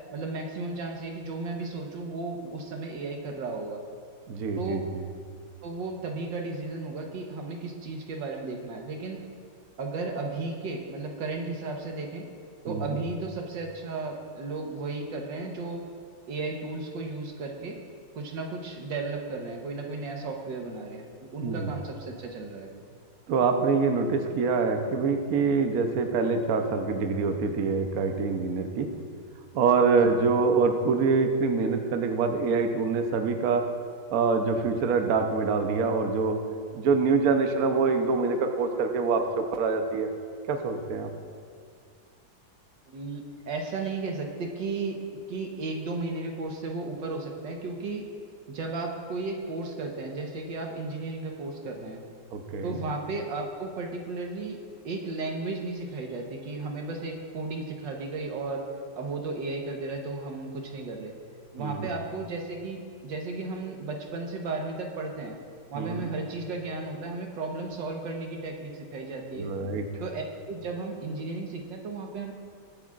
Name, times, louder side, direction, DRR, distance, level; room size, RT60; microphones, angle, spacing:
voice 1, 0.1-3.8 4.6-4.8 5.6-9.2 9.8-12.2 12.6-15.8 16.3-17.8 18.2-22.8 30.0-30.1 42.9-45.0 45.3-48.0 48.5-52.0 52.6-54.6 54.8-58.6 58.9-61.1 61.5-65.4 65.7-69.5 70.0-72.3, right 3 dB, 80° right, 2 dB, 1.8 m, -34 dB
voice 2, 4.3-5.0 12.7-13.0 21.4-21.7 23.3-28.9 29.5-33.7 34.1-36.4 36.7-40.1 40.5-41.1 52.3-52.8 61.6-61.9 65.7-66.1 69.4-69.8, right 4 dB, 60° right, 5 dB, 1.1 m, -25 dB
22.0 x 8.4 x 2.5 m, 2.1 s
omnidirectional pair, 2.0 m